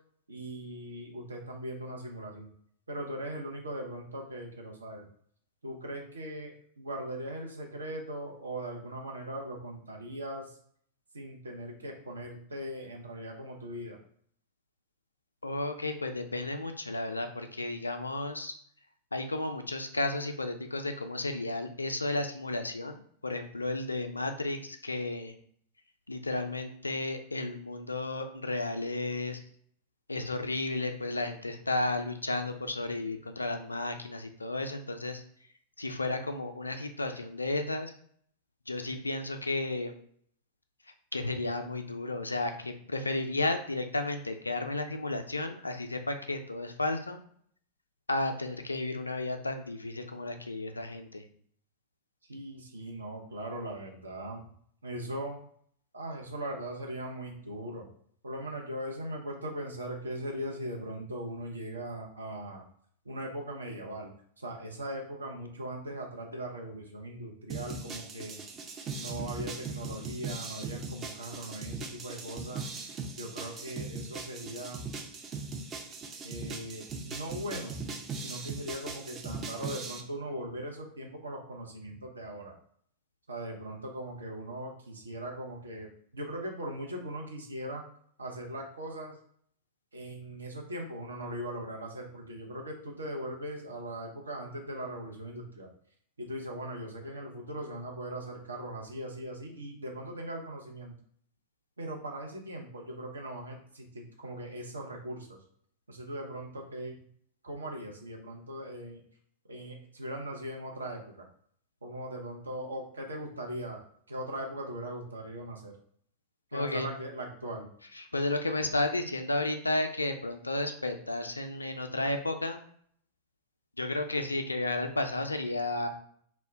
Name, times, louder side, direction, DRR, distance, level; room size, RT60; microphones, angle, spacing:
voice 1, 0.3-2.5 2.9-5.1 5.6-10.6 11.1-14.0 52.3-54.4 54.8-55.4 55.9-57.9 58.2-62.7 63.0-64.1 64.4-68.4 68.9-72.6 73.2-74.9 76.2-77.7 78.2-82.5 83.3-87.8 88.2-89.2 89.9-95.7 96.2-100.9 101.8-105.4 105.9-107.0 107.4-109.0 109.5-111.3 111.8-113.8 114.1-115.7 116.5-117.7, right 1 dB, 75° right, 1 dB, 0.6 m, -39 dB
voice 2, 15.4-18.5 19.1-25.3 26.1-29.4 30.1-35.2 35.8-37.9 38.7-39.9 41.1-47.2 48.1-51.2 116.5-116.9 117.9-122.6 123.8-125.9, left 2 dB, 80° left, 7 dB, 0.3 m, -33 dB
sound 1, 67.5-80.0, right 4 dB, 25° right, 0.4 m, -40 dB
2.1 x 2.0 x 3.6 m, 0.62 s
figure-of-eight pair, 90°, 0 cm